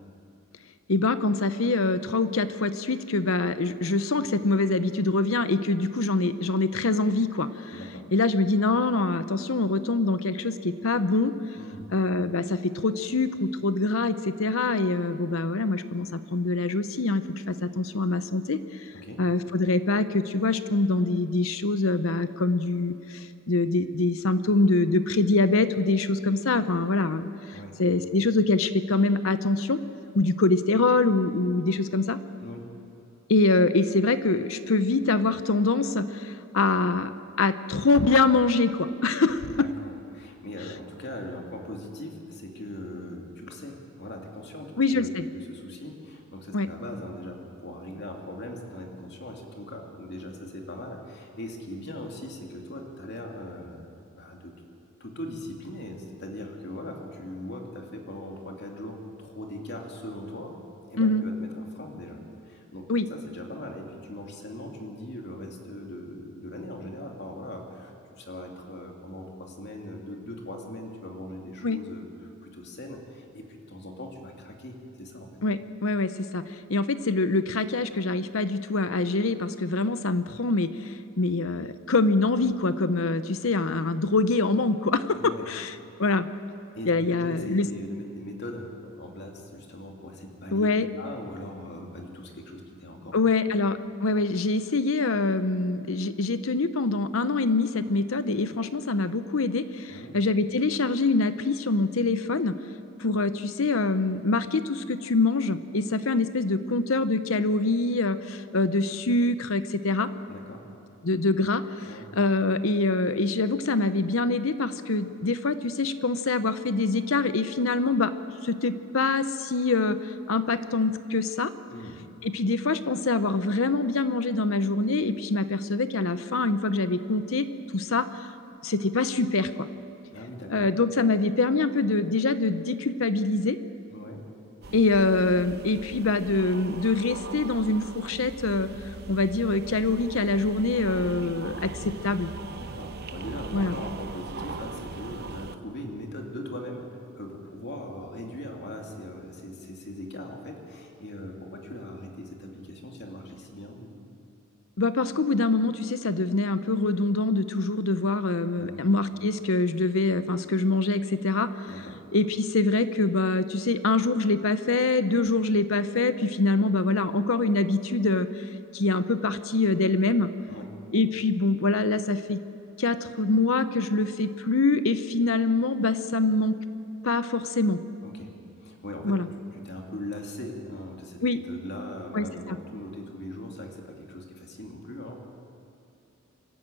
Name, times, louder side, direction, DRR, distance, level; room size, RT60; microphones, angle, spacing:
voice 1, 0.9-7.7 8.1-11.3 11.9-18.6 19.2-27.3 27.8-29.8 30.1-32.2 33.3-37.1 37.4-39.7 44.8-45.2 46.5-46.7 61.0-61.2 62.9-63.1 71.6-71.8 75.4-85.7 86.0-86.3 86.9-87.7 90.5-90.9 93.1-102.5 103.0-110.1 111.0-111.9 112.2-118.1 118.4-121.5 122.2-127.5 127.7-128.3 128.6-129.7 130.5-133.6 134.7-138.7 139.1-142.3 143.5-143.7 154.8-161.5 162.1-168.3 168.7-170.3 170.9-172.4 172.8-176.6 177.0-177.8 179.0-179.3 181.2-181.4 182.1-182.3, left 3 dB, 75° left, 12 dB, 0.8 m, -24 dB
voice 2, 7.7-8.1 11.6-11.9 18.9-19.2 27.5-27.8 32.4-32.7 39.5-54.5 55.0-60.5 60.9-75.3 85.1-85.5 86.7-90.7 91.0-93.1 99.9-100.2 110.3-110.7 111.8-112.1 121.7-122.0 130.1-130.7 133.9-134.2 142.5-154.1 158.6-158.8 161.6-162.0 170.5-170.7 178.0-178.3 178.6-185.2, left 1 dB, 55° left, 1 dB, 2.8 m, -40 dB
sound 1, 134.6-145.6, right 3 dB, 50° right, 0.9 m, -40 dB
24.5 x 13.5 x 8.9 m, 2.7 s
head